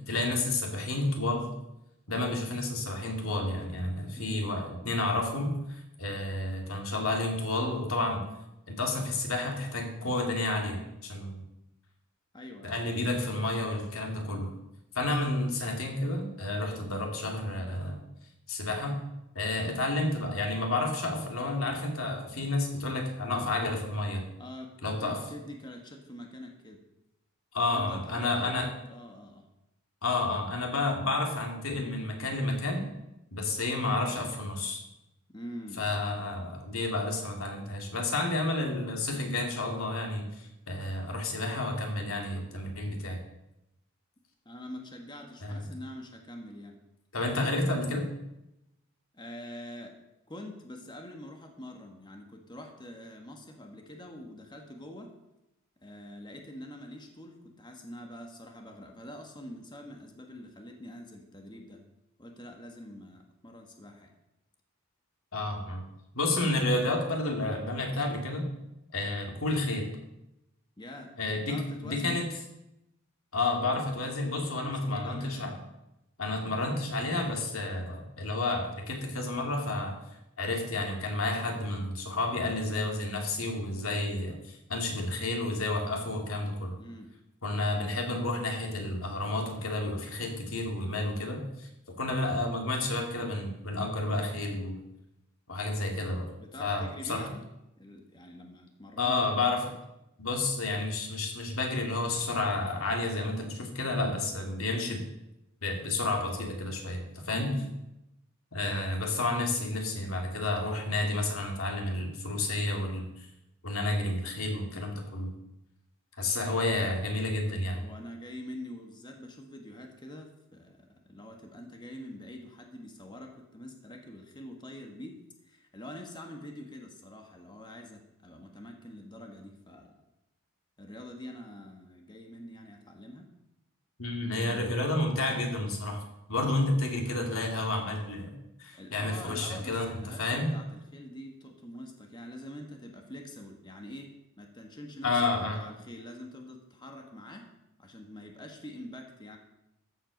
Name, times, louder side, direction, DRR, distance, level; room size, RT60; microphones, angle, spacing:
voice 1, 0.1-1.5 2.1-8.3 8.7-11.4 12.6-14.5 14.9-18.0 18.5-19.0 19.3-24.3 24.8-25.2 27.5-28.7 30.0-32.9 33.3-34.8 35.8-43.2 45.4-45.7 47.1-48.1 65.3-65.9 66.1-68.5 68.9-69.9 71.2-72.3 73.3-75.6 76.2-80.0 80.4-86.8 87.4-94.8 95.5-96.3 96.6-97.3 99.0-99.6 100.2-105.0 105.6-107.5 108.5-113.3 113.6-115.3 116.2-117.8 134.0-136.0 136.3-138.3 138.6-139.9 140.2-140.5 145.0-145.6, left 2 dB, 85° left, 2 dB, 2.7 m, -30 dB
voice 2, 4.1-4.5 12.3-12.9 24.4-26.8 27.7-29.5 35.3-35.9 44.4-46.8 49.1-50.0 50.3-55.1 55.8-61.8 62.2-64.1 70.8-71.2 71.5-72.2 74.5-75.6 86.8-87.1 96.4-97.4 97.8-99.6 107.3-107.8 117.7-130.0 130.8-133.3 134.2-134.8 138.7-147.5 147.8-149.4, left 1 dB, 20° left, 3 dB, 1.5 m, -45 dB
14.0 x 8.0 x 6.5 m, 0.88 s
head